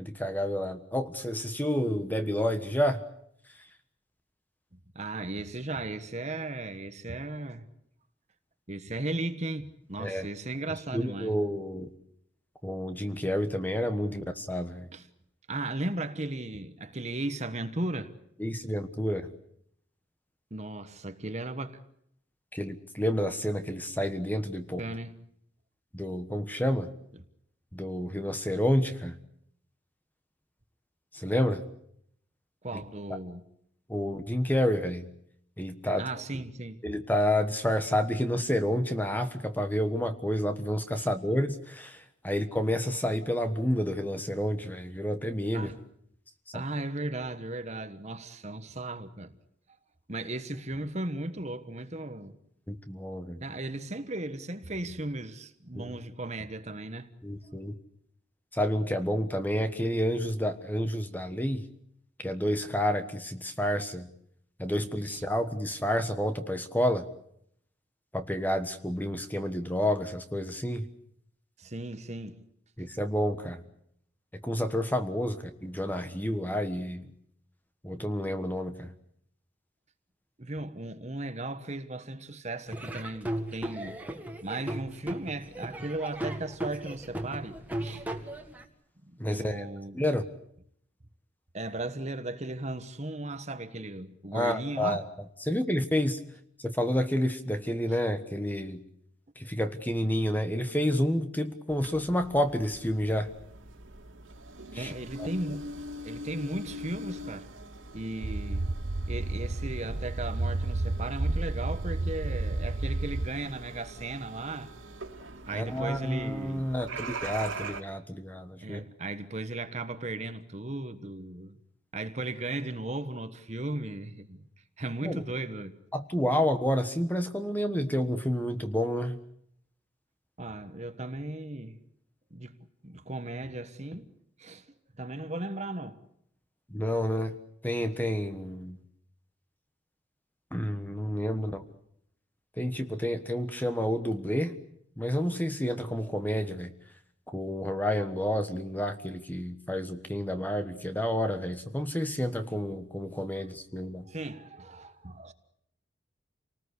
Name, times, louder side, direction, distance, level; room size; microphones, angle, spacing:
voice 1, 0.0-3.0 3.6-3.7 10.0-10.3 10.9-11.9 12.6-14.9 18.4-19.3 22.5-24.8 25.9-26.9 27.7-29.1 31.1-31.6 32.7-32.8 33.9-35.1 35.6-36.1 36.8-45.7 46.5-46.6 52.7-53.4 55.7-55.9 57.2-57.7 58.5-61.7 62.2-64.1 64.6-67.1 68.1-70.9 72.8-73.6 74.3-77.1 77.8-78.9 89.2-89.7 89.9-90.2 94.3-95.0 95.4-96.2 96.6-98.8 99.4-103.3 104.7-104.9 105.2-105.3 115.5-118.8 125.0-125.2 125.9-129.2 136.7-137.4 137.6-138.8 140.5-141.6 142.6-144.6 145.0-146.7 147.3-154.1, equal, 10° left, 1.3 m, -29 dB
voice 2, 4.7-7.7 8.7-11.4 14.9-15.1 15.5-18.1 20.5-21.8 24.8-25.1 32.6-33.4 36.0-36.8 40.9-41.1 45.5-45.8 46.5-49.3 50.1-52.4 53.4-57.1 65.1-65.2 71.6-72.4 80.4-84.0 84.4-88.0 89.0-90.0 91.5-95.0 97.9-98.0 104.7-105.7 106.0-107.5 107.9-108.7 109.1-114.7 115.5-116.7 118.6-121.6 121.9-124.4 124.8-125.8 130.4-131.8 132.3-132.6 132.8-134.1 134.4-134.7 135.0-136.0 154.0-155.3, right 2 dB, 35° right, 1.3 m, -36 dB
Laughter / Drum, 82.7-88.6, right 1 dB, 10° right, 1.9 m, -37 dB
sound 1, 101.7-117.8, right 2 dB, 80° right, 2.8 m, -43 dB
sound 2, 108.2-113.3, right 2 dB, 55° right, 0.9 m, -31 dB
28.5 x 19.0 x 8.3 m
head